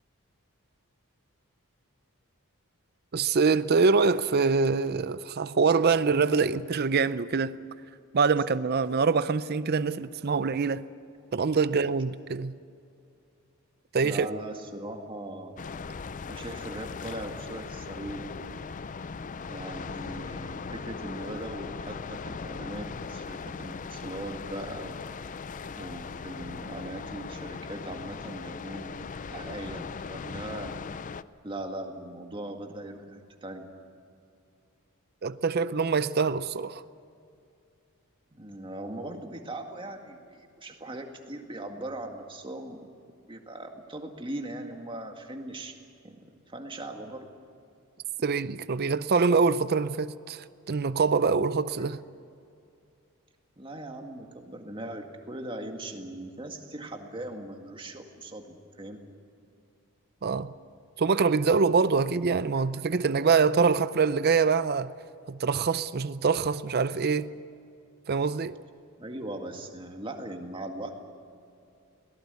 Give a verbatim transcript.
بس انت ايه رأيك في في حوار بقى ان الراب بدأ ينتشر جامد وكده، بعد ما كان من من اربع خمس سنين كده الناس اللي بتسمعه قليلة، كان اندر جراوند كده. انت ايه لا شايف؟ لا الصراحة، أنا شايف الراب طالع بسرعة الصاروخ. يعني فكرة إن بدأوا حتى في الإعلانات، في الاتصالات بقى، وفي الإعلانات الشركات عامة بقوا حقيقية الكلام ده. لا لا الموضوع بدأ ياخد حتة تانية. انت شايف ان هم يستاهلوا الصراحة؟ هما برضه بيتعبوا يعني، بيشوفوا حاجات كتير بيعبروا عن نفسهم، بيبقى منطبق لينا يعني. هما فن ش- فن شعبي برضه. بس بي- كانوا بيغطوا عليهم اول الفترة اللي فاتت، النقابة بقى والهجص ده. لا يا عم كبر دماغك، كل ده هيمشي. في ناس كتير حباه وما قدروش يقفوا قصاده، فاهم؟ اه، بس هما كانوا بيتزاولوا برضه اكيد يعني. ما هو انت فكرة انك بقى يا ترى الحفلة اللي جاية بقى هترخص مش هتترخص مش عارف ايه، فاهم قصدي؟ ايوه بس لا يعني مع الوقت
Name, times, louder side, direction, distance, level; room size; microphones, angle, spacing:
voice 1, 3.1-7.6 8.1-10.8 11.3-12.5 13.9-14.3 35.2-36.8 48.2-52.0 60.2-60.5 61.0-64.9 65.3-67.3 68.1-68.5, right 5 dB, 45° right, 0.5 m, -25 dB
voice 2, 14.0-15.8 16.3-18.3 19.5-25.0 25.8-28.9 29.3-30.9 31.4-33.7 38.3-45.8 46.0-47.3 53.6-59.0 69.0-70.9, right 1 dB, 25° right, 1.9 m, -39 dB
sound 1, 15.6-31.2, left 5 dB, 35° left, 0.4 m, -39 dB
22.5 x 18.0 x 8.3 m
head